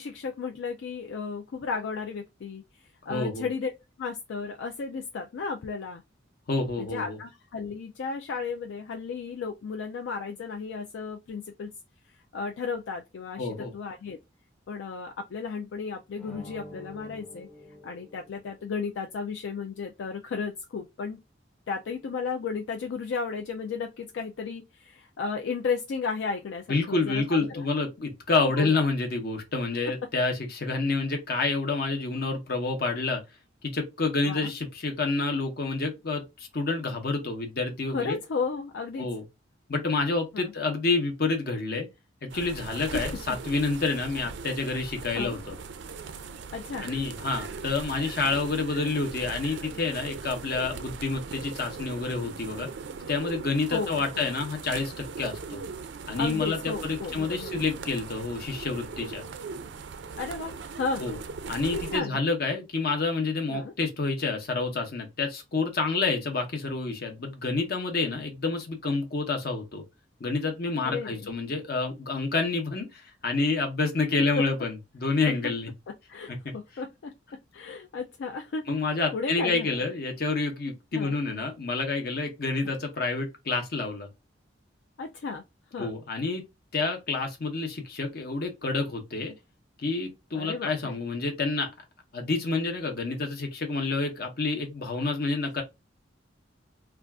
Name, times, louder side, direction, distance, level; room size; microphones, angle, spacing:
voice 1, 0.0-3.7 4.0-6.0 6.8-11.7 12.3-14.2 14.7-17.5 17.8-21.2 21.7-27.7 28.5-28.8 34.2-34.5 37.9-39.1 40.3-40.5 42.9-43.0 45.1-45.4 46.5-46.9 53.7-54.3 56.2-57.6 60.2-61.1 61.7-62.2 63.5-63.7 70.8-71.3 74.4-74.5 76.1-77.1 77.5-78.7 79.1-79.8 80.9-81.2 82.6-82.7 85.0-85.4 85.7-85.9 90.3-91.0, left 5 dB, 70° left, 0.4 m, -34 dB
voice 2, 3.1-3.5 6.5-7.2 13.4-13.7 26.7-33.2 33.6-38.2 39.0-39.2 39.7-41.9 42.2-45.5 46.8-52.7 53.1-55.6 56.1-59.2 61.0-61.2 61.5-69.8 70.2-75.7 78.7-84.1 85.8-86.4 86.7-89.3 89.8-91.7 92.1-95.6, left 3 dB, 55° left, 0.8 m, -28 dB
sound 1, 16.2-18.9, left 1 dB, 5° left, 0.5 m, -47 dB
sound 2, 42.3-62.0, right 5 dB, 65° right, 0.4 m, -39 dB
2.5 x 2.3 x 3.4 m
head